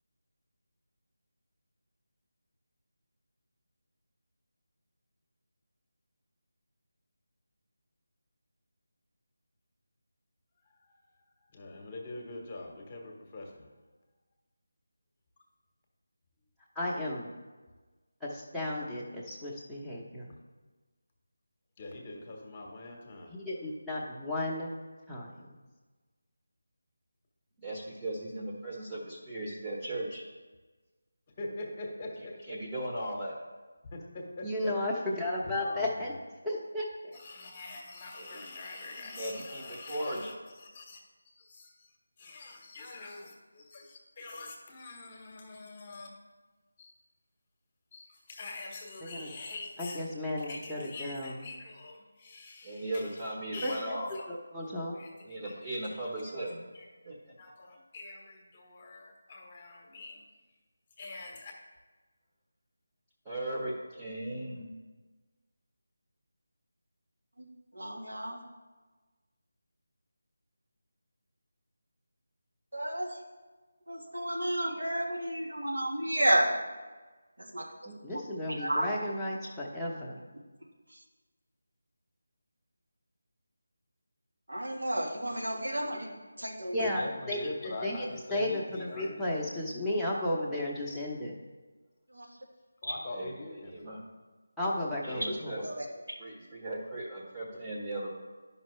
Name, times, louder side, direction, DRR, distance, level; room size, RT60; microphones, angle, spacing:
voice 1, 11.5-13.7 21.8-23.4 31.4-32.8 33.9-34.8 35.6-36.1 37.1-41.0 41.4-41.9 42.2-46.1 46.8-46.9 47.9-50.1 50.4-53.2 53.5-54.3 54.9-55.5 55.8-56.0 56.7-56.9 57.4-60.2 61.0-61.6 86.7-89.3 92.8-94.0 97.5-97.7, left 2 dB, 30° left, 1 dB, 1.1 m, -44 dB
voice 2, 16.7-17.3 18.2-20.3 23.3-24.7 25.1-25.3 34.4-36.1 36.4-37.2 49.0-49.3 49.8-51.4 53.6-53.9 54.3-55.0 77.9-80.2 86.7-87.0 87.3-88.1 88.3-91.3 94.6-95.5, left 1 dB, ahead, -8 dB, 1.0 m, -34 dB
voice 3, 27.6-30.2 32.5-33.4 38.2-38.4 39.0-40.4 52.6-54.1 55.2-56.7 57.0-57.1 63.2-64.7 93.1-93.3 93.7-94.0 95.0-95.6 96.2-98.1, right 1 dB, 20° right, -6 dB, 1.2 m, -37 dB
voice 4, 67.4-68.4 72.7-73.2 73.9-76.5 77.4-77.7 78.5-78.9 80.9-81.0 84.5-86.9 92.1-92.3 92.8-92.9 95.2-95.8, right 1 dB, 85° right, -1 dB, 1.6 m, -32 dB
11.0 x 5.5 x 3.2 m, 1.3 s
figure-of-eight pair, 160°, 0 cm